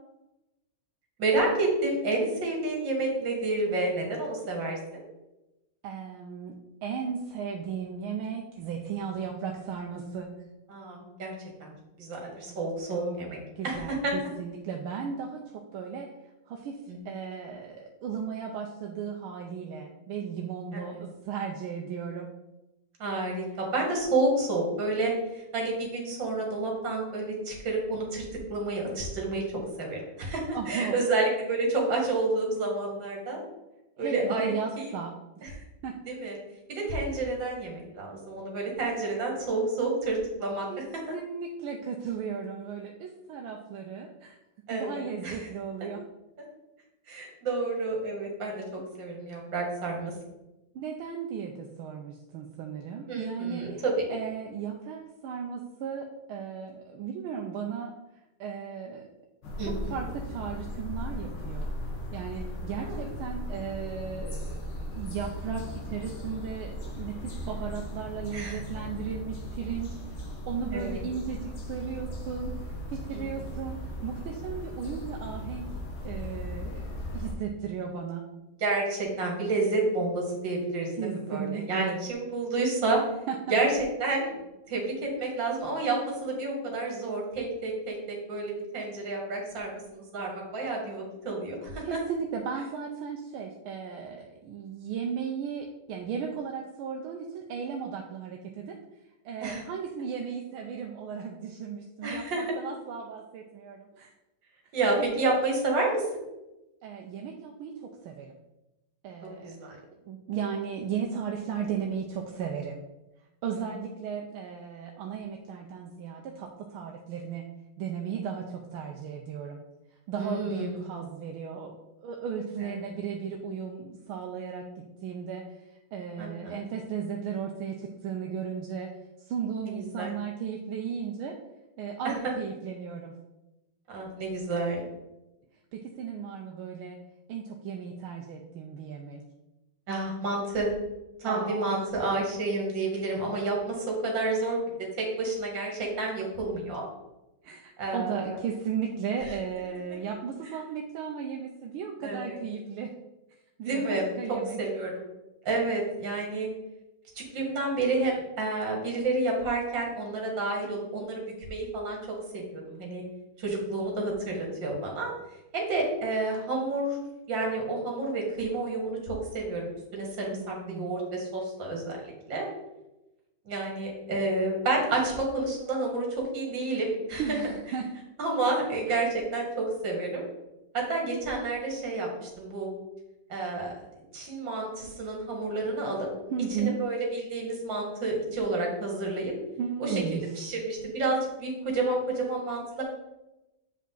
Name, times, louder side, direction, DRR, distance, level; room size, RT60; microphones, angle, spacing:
voice 1, 1.2-5.0 10.7-11.3 11.6-11.7 12.0-13.4 13.6-14.1 16.9-17.0 20.7-20.8 23.0-25.1 25.5-33.4 34.0-34.9 35.4-35.5 36.1-36.4 36.8-40.8 44.7-45.4 47.1-48.6 49.0-50.1 53.1-54.0 59.6-59.9 62.8-63.1 68.3-68.6 70.7-71.0 73.1-73.3 78.6-83.0 83.5-83.7 84.0-84.4 84.7-92.0 99.4-99.6 102.0-102.5 104.7-106.1 109.4-109.8 113.5-113.7 120.2-121.0 122.6-122.7 126.2-126.6 129.7-130.1 132.0-132.1 133.9-134.8 139.9-140.7 141.2-144.6 145.0-146.8 147.8-148.4 152.0-152.4 153.6-155.0 155.5-156.5 157.3-163.0 163.4-165.1 165.5-167.0 167.3-172.5 173.5-177.4 178.2-180.3 180.7-182.7 183.3-183.7 184.1-186.1 186.6-189.3 189.8-190.0 190.4-192.8, right 2 dB, 60° right, 0 dB, 2.5 m, -30 dB
voice 2, 5.8-10.3 12.5-12.6 12.9-13.2 13.6-16.1 16.5-22.3 30.5-31.2 34.0-35.5 35.8-36.0 40.7-40.8 41.1-44.4 44.7-46.0 50.7-53.8 54.1-57.9 58.4-59.1 59.7-61.7 62.1-64.6 64.9-75.7 76.0-78.2 81.0-82.0 83.3-83.5 91.8-98.8 99.2-104.1 105.0-105.2 106.8-108.4 109.0-112.8 113.4-117.4 117.8-119.6 120.1-128.9 129.2-131.4 131.8-133.1 135.7-137.0 137.3-139.2 141.3-141.9 147.4-152.9 153.6-154.6 160.6-161.1 170.3-170.9 177.2-177.9 178.9-179.1 186.3-186.8 189.6-190.3, right 7 dB, 85° right, 1 dB, 1.5 m, -35 dB
sound 1, 59.4-77.3, left 1 dB, 75° left, 2.1 m, -37 dB
7.9 x 5.0 x 3.9 m, 0.97 s
omnidirectional pair, 2.3 m